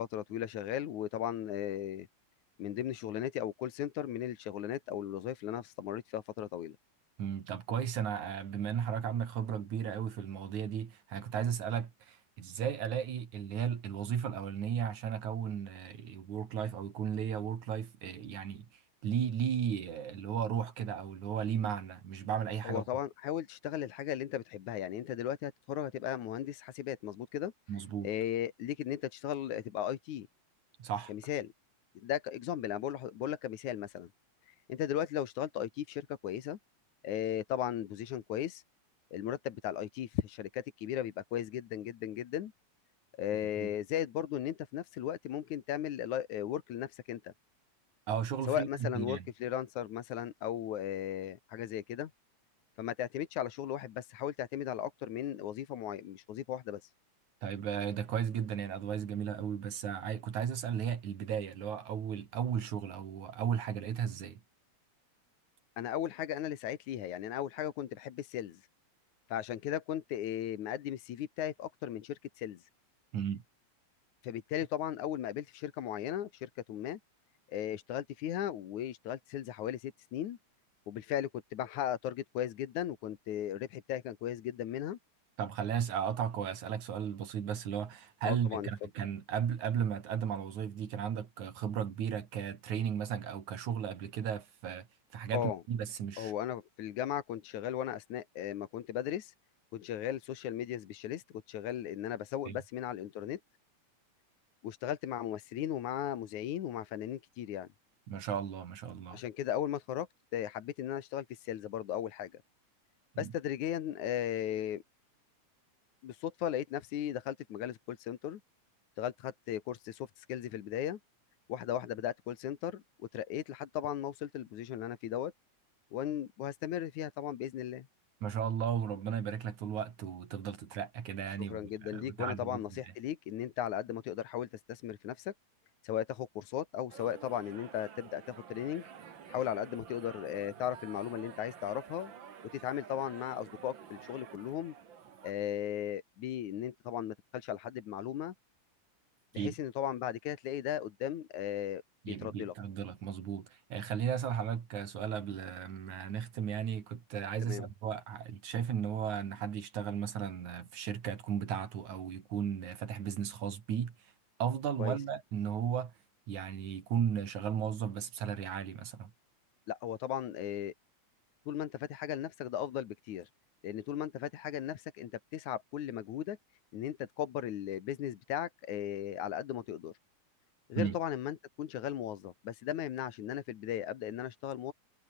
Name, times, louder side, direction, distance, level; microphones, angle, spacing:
voice 1, 0.0-2.1 2.6-6.8 22.6-27.5 28.0-30.3 31.1-31.5 32.0-34.1 34.5-36.6 37.0-38.6 39.1-42.5 43.2-47.3 48.5-52.1 52.8-56.9 65.8-68.6 69.3-72.6 74.2-77.0 77.5-80.4 80.9-85.0 88.3-88.7 95.3-95.6 96.2-99.3 99.7-103.4 104.6-107.7 109.1-110.1 110.3-112.3 113.2-114.8 116.0-118.4 119.0-121.0 121.5-122.8 123.1-125.3 125.9-127.9 131.5-135.3 135.8-138.9 139.3-142.1 142.5-144.7 145.2-148.3 149.3-152.5 157.4-157.7 164.8-165.0 169.7-170.7 171.5-173.3 173.6-176.4 176.7-179.9 180.7-184.7, left 11 dB, 75° left, 2.9 m, -36 dB
voice 2, 7.2-18.7 19.0-22.8 27.7-28.1 30.8-31.1 43.6-43.7 48.1-49.2 57.4-64.4 73.1-73.4 85.4-94.9 95.1-96.3 102.5-102.6 108.1-109.2 113.2-113.3 128.2-132.8 149.4-149.6 152.1-164.0 164.4-165.9 166.3-169.1 180.8-181.0, right 8 dB, 75° right, 3.7 m, -35 dB
sound 1, 136.9-145.3, right 8 dB, 45° right, 2.0 m, -51 dB
omnidirectional pair, 3.4 m